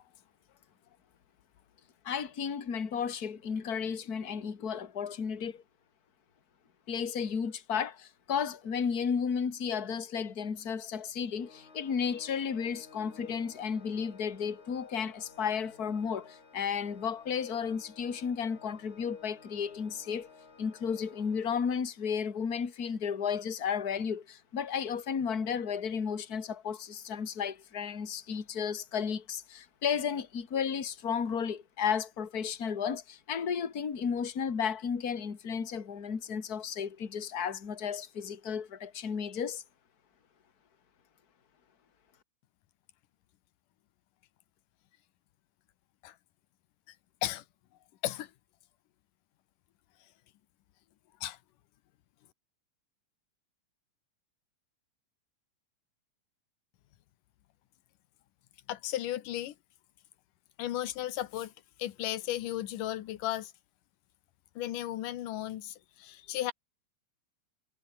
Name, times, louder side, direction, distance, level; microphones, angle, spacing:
voice 1, 2.0-5.6 6.9-20.3 20.6-39.6, left 7 dB, 30° left, 2.5 m, -33 dB
Organ, 11.3-22.1, left 4 dB, 65° left, 6.8 m, -56 dB
voice 2, 58.7-59.6 60.6-61.5 61.8-63.5 64.6-66.5, left 13 dB, 90° left, 2.8 m, -35 dB
omnidirectional pair, 3.6 m